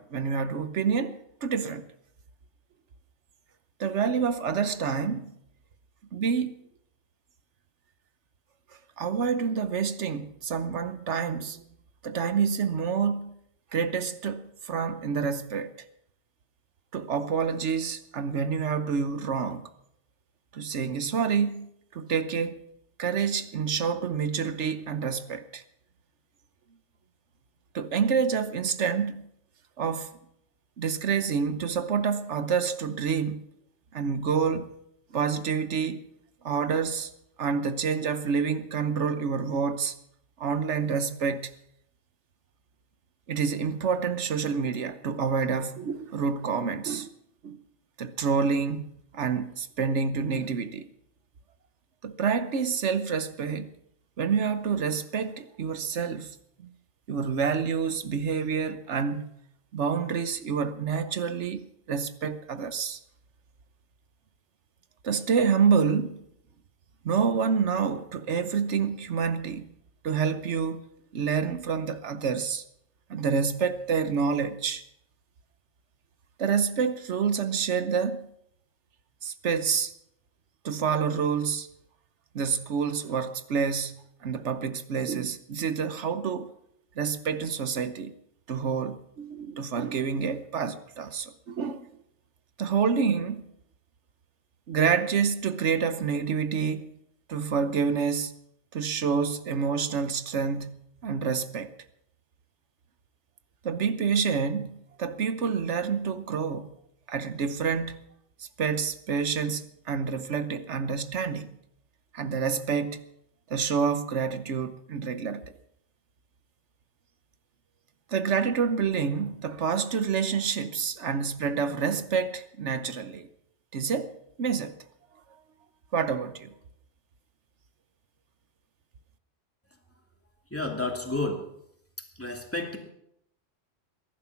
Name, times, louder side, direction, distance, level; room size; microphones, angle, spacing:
voice 1, 0.0-1.9 3.8-5.3 6.1-6.6 9.0-11.6 12.0-13.3 13.7-15.7 16.9-19.7 20.5-22.6 23.0-25.6 27.7-29.3 29.8-30.2 30.8-33.4 33.9-34.7 35.1-36.0 36.4-37.1 37.4-39.9 40.4-41.5 43.3-47.1 47.4-47.6 48.0-50.9 52.0-53.7 54.2-56.4 56.6-56.7 57.1-59.3 59.7-61.6 61.9-63.0 65.0-66.2 67.0-69.7 70.0-70.9 71.1-72.6 73.1-74.8 76.4-78.3 79.2-79.9 80.6-81.7 82.3-86.5 87.0-88.1 88.5-91.9 92.6-93.4 94.7-96.9 97.3-98.3 98.7-101.7 103.6-106.7 107.1-108.1 108.4-111.5 112.1-113.0 113.5-115.4 118.1-123.3 123.7-124.1 124.4-124.8 125.9-126.5, right 6 dB, 75° right, 1.3 m, -28 dB
voice 2, 130.5-131.4 132.0-132.8, left 2 dB, 10° left, 2.6 m, -31 dB
20.5 x 11.5 x 5.9 m
omnidirectional pair, 1.2 m